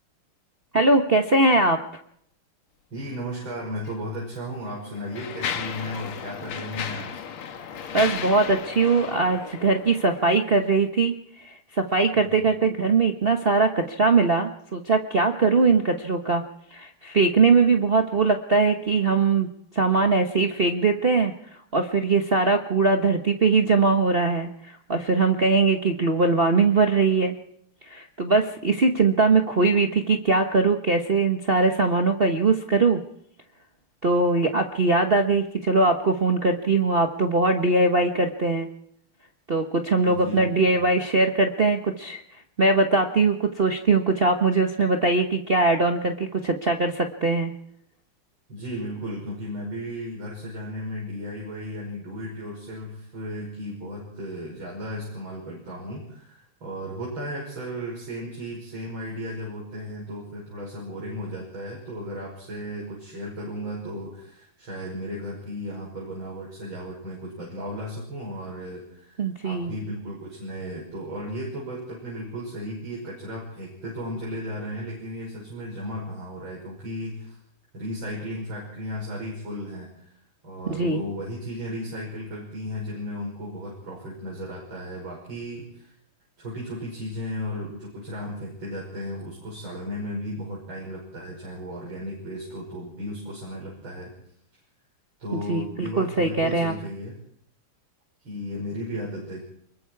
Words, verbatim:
Hello, कैसे हैं आप। जी नमस्कार। मैं तो बहुत अच्छा हूँ। आप सुनाइए कैसी हैं और क्या कर रही हैं आज। बस बहुत अच्छी हूँ। आज घर की सफाई कर रही थी। सफाई करते हम्म। करते घर में इतना सारा कचरा मिला। सोचा क्या करूँ इन कचरों का। फेंकने में भी बहुत वो लगता है कि हम सामान ऐसे ही फेंक देते हैं और फिर ये सारा कूड़ा धरती पे ही जमा हो रहा है और फिर हम कहेंगे कि ग्लोबल वार्मिंग बढ़ रही है। तो बस इसी चिंता में खोई हुई थी कि क्या करूँ, कैसे इन सारे सामानों का यूज़ करूँ। तो ये आपकी याद आ गई कि चलो आपको फ़ोन करती हूँ, आप तो बहुत डी आई वाई करते हैं। तो कुछ हम लोग जी। अपना डी आई वाई शेयर करते हैं। कुछ मैं बताती हूँ, कुछ सोचती हूँ, कुछ आप मुझे उसमें बताइए कि क्या ऐड ऑन करके कुछ अच्छा कर सकते हैं। जी बिल्कुल, क्योंकि मैं भी घर से जाने में डी आई वाई यानी डू इट योरसेल्फ की बहुत ज़्यादा इस्तेमाल करता हूँ। और होता है अक्सर सेम चीज़ सेम आइडिया जब होते हैं तो फिर थोड़ा सा बोरिंग हो जाता है। तो अगर आपसे कुछ शेयर करूँगा तो शायद मेरे घर की यहाँ पर बनावट सजावट में कुछ बदलाव ला सकूँ। और जी। आप भी बिल्कुल कुछ नए तो और ये तो बात अपने बिल्कुल सही कि ये कचरा फेंकते तो हम चले जा रहे हैं, लेकिन ये सच में जमा कहाँ हो रहा है, क्योंकि रिसाइकलिंग फैक्ट्रियां सारी फुल हैं। और जी। वो वही चीजें रिसाइकिल करती हैं जिनमें उनको बहुत प्रॉफिट नजर आता है। बाकी छोटी छोटी चीजें और जो कचरा हम फेंकते जाते हैं उसको सड़ने में भी बहुत टाइम लगता है, चाहे वो ऑर्गेनिक वेस्ट हो तो भी उसको समय लगता है। जी, तो ये बिल्कुल बात तो सही कह बिल्कुल रहे हैं सही आप। कही है कि ये मेरी भी आदत है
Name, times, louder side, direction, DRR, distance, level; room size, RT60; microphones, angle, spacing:
voice 1, 0.7-1.8 7.9-11.1 11.4-16.4 16.7-19.5 19.7-21.3 21.7-24.5 24.9-27.3 27.9-33.0 34.0-38.7 39.5-42.2 42.6-47.5 69.2-69.7 80.8-81.0 95.5-96.7, right 3 dB, 35° right, 3 dB, 1.1 m, -21 dB
voice 2, 2.9-7.2 12.1-12.5 39.9-40.8 48.5-77.4 77.7-86.0 86.4-94.1 95.2-97.2 98.2-99.4, equal, 65° right, -2 dB, 6.8 m, -35 dB
Mechanisms, 3.8-3.9 4.6-10.4, left 7 dB, 85° left, 2.3 m, -35 dB
25.0 x 22.0 x 4.7 m, 0.69 s
omnidirectional pair, 2.3 m